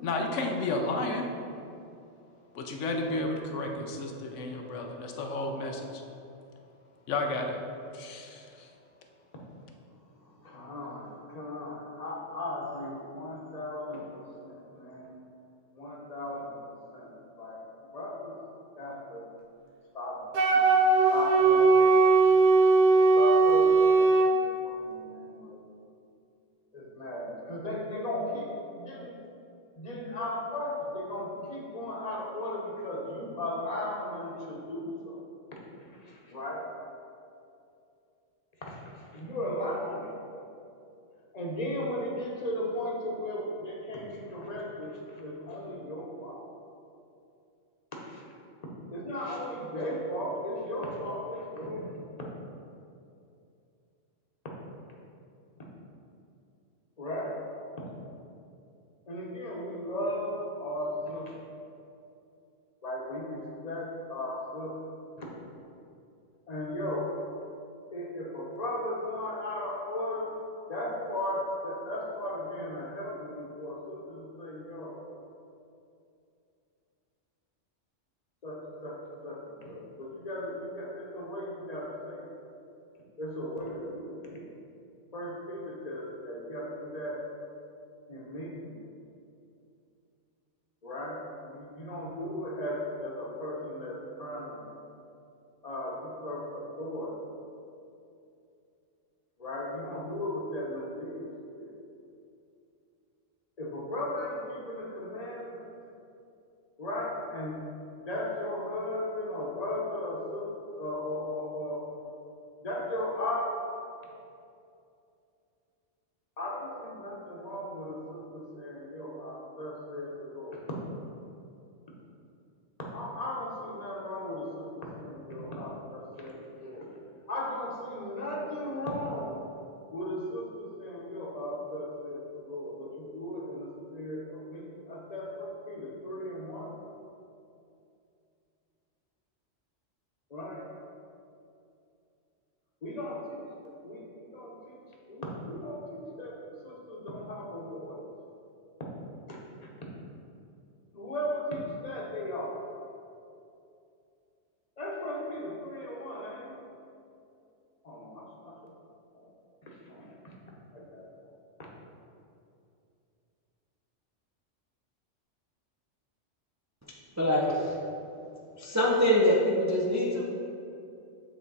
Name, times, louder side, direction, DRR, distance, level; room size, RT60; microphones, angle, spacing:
voice 1, 0.0-1.3 2.5-6.0 7.1-7.6 7.9-8.7, left 2 dB, 90° left, 3 dB, 1.0 m, -32 dB
voice 2, 10.4-15.1 15.7-16.6 16.9-17.6 17.9-18.4 18.8-19.3 19.9-20.2 21.1-22.0 23.2-25.6 26.7-29.1 29.8-35.2 35.9-36.7 38.6-40.2 41.3-46.5 47.9-48.2 48.9-52.0 55.6-55.7 57.0-57.4 59.1-61.3 62.8-64.8 65.2-65.3 66.5-67.1 67.9-70.4 70.7-75.0 78.4-82.4 83.2-84.3 85.1-87.2 88.1-88.7 90.8-94.6 95.6-97.2 99.4-101.8 103.6-105.7 106.8-107.6 108.1-111.9 112.6-113.6 116.4-120.6 122.9-126.9 127.3-129.4 129.9-136.8 140.3-140.6 142.8-144.8 145.1-146.4 146.6-148.0 149.3-149.7 150.9-152.6 154.8-156.6 157.8-158.6 159.1-159.3 159.7-160.4 160.7-161.1, left 1 dB, 35° left, -2 dB, 1.0 m, -36 dB
Wind instrument woodwind instrument, 20.3-24.3, right 3 dB, 70° right, 1.1 m, -20 dB
voice 3, 167.2-167.7 168.6-170.3, equal, 25° right, -3 dB, 0.4 m, -24 dB
7.9 x 3.6 x 4.0 m, 2.6 s
omnidirectional pair, 1.2 m